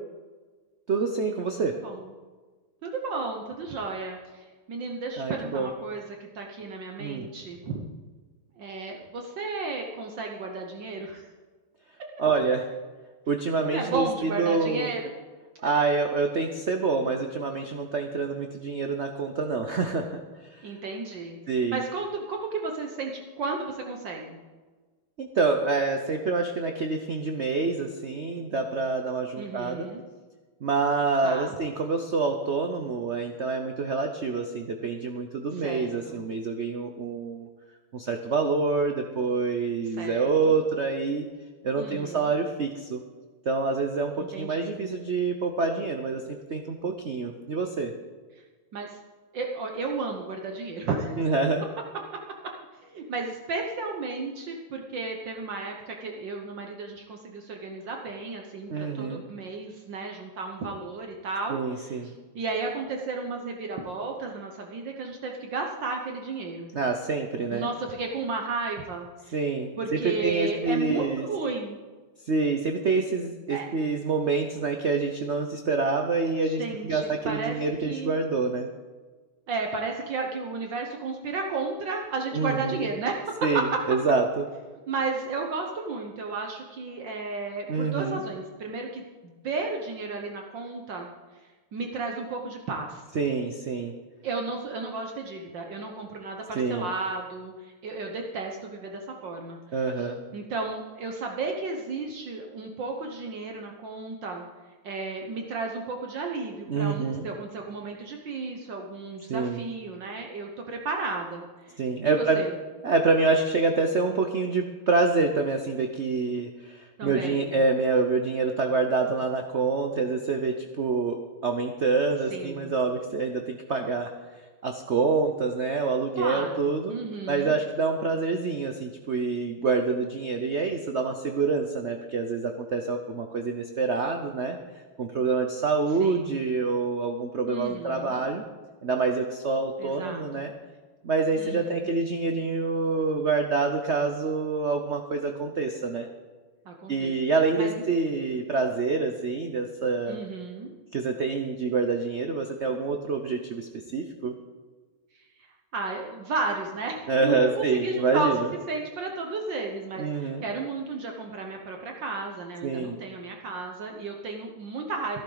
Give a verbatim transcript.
Tudo sim, com você? Bom, tudo bom, tudo jóia. Menino, deixa eu te Ai, que perguntar uma bom. coisa que tá aqui na minha Hum. mente. Eh, você consegue guardar dinheiro? Olha, Você é ultimamente tem bom de guardar sido dinheiro? ah, eu eu tento ser bom, mas ultimamente não tá entrando muito dinheiro na conta não. Entendi. Mas Sim. conta como que você se sente quando você consegue? Então, eh, sempre eu acho que naquele fim de mês, assim, dá pra dar uma juntada, Uhum. mas, Tá. assim, como eu sou autônomo, eh, então é muito relativo, assim, depende muito do mês, assim, um Certo. mês eu ganho um um certo valor, depois é Certo. outro, aí eu não tenho um Uhum. salário fixo. Então, às vezes, é um pouquinho mais Entendi. difícil de poupar dinheiro, mas eu sempre tento um pouquinho. E você? Mas e ó, eu amo guardar dinheiro. Mas especialmente porque teve uma época que eu e meu marido a gente conseguiu se organizar bem, assim, pra todo Uhum. mês, né, juntar um valor e tal. Sim, sim. E aí aconteceram umas reviravoltas na nossa vida que a gente teve que gastar aquele dinheiro. Ah, sempre, né. Nossa, eu fiquei com uma raiva, Sim, sempre tem porque é muito esses ruim. sim, sempre tem esses É. esses momentos, né, que a gente não se esperava e a gente tem que Gente, gastar aquele parece dinheiro que a gente que guardou, né. é, parece que a que o universo conspira contra a gente guardar dinheiro, Uhum. né. Sim, exato. Mas eu gosto muito, eu acho que, eh, por duas Uhum. razões, primeiro que ver o dinheiro ali na conta, me traz um pouco de paz. Sim, sim. Eu não sou eu não gosto de ter dívida, eu não compro nada Sim. parcelado, eu eu detesto viver dessa forma. Aham. Então, eu saber que existe um pouco de dinheiro na conta, eh, me traz um pouco de alívio pra um se Uhum. acontecer algum momento difícil, algum Sim. desafio, né, eu tô preparada. Sim, E é pra você? é, pra mim eu acho que chega até a ser um pouquinho de prazer também, assim, ver que meu din Também. eh, meu meu dinheiro tá guardado lá na conta e às vezes você vê, tipo, aumentando, assim, mas Sim. é óbvio que você ainda tem que pagar as contas, né, o aluguel, Claro. tudo, mas eu Uhum. acho que dá um prazerzinho, assim, tipo, ir guardando dinheiro. E é isso, dá uma segurança, né, porque às vezes acontece alguma coisa inesperado, né, um problema de Sim. saúde ou algum problema no Uhum. trabalho, ainda mais eu que sou autônomo, Exato. né, mas aí você já tem Uhum. aquele dinheirinho guardado caso alguma coisa aconteça, né. E Aconteça. além Mas desse prazer, assim, dessa Uhum. que você tem de guardar dinheiro, você tem algum outro objetivo específico? Ah, eh, vários, né. Nunca Aham, sim, consegui juntar o imagino. suficiente para todos eles, mas Uhum. quero muito um dia comprar minha própria casa, né, eu ainda não Sim. tenho a minha casa e eu tenho muita raiva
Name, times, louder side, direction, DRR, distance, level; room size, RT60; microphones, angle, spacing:
voice 1, 0.9-1.7 5.2-5.7 7.0-7.3 12.2-12.7 13.3-14.9 15.6-20.2 20.5-20.7 21.5-21.8 25.2-29.9 30.6-37.5 37.9-41.3 41.6-43.0 43.4-47.9 51.2-51.6 58.7-59.2 61.5-62.1 66.7-67.7 69.3-71.3 72.3-78.7 82.3-82.9 83.4-84.4 87.7-88.2 93.1-93.9 96.5-96.9 99.7-100.2 106.7-107.2 109.3-109.6 111.8-112.4 112.8-124.1 124.6-127.0 127.3-134.6 135.0-138.4 138.8-140.5 141.0-146.1 146.9-150.2 150.9-154.3 157.1-158.5 160.0-160.4 162.6-162.9, right 4 dB, 85° right, 5 dB, 0.6 m, -27 dB
voice 2, 1.6-2.0 2.8-7.8 8.6-11.2 13.7-15.0 15.6-15.7 20.6-21.4 21.7-24.4 29.4-30.0 31.2-31.5 35.5-36.2 40.0-40.6 41.7-42.3 44.2-44.7 48.7-49.0 49.3-51.2 52.8-61.9 62.3-66.7 67.5-69.4 69.7-71.8 73.5-73.7 76.5-77.5 77.8-78.2 79.5-83.2 84.9-91.1 91.7-93.0 94.2-99.9 100.3-104.4 104.8-111.4 111.7-111.8 112.0-112.5 117.0-117.6 122.3-122.7 126.2-127.6 136.0-136.4 137.5-138.2 139.8-140.2 141.3-141.9 146.7-147.1 147.6-147.7 150.1-150.7 155.7-158.3 158.7-165.2, right 3 dB, 60° right, 2 dB, 1.6 m, -33 dB
14.5 x 13.0 x 4.0 m, 1.3 s
omnidirectional pair, 2.4 m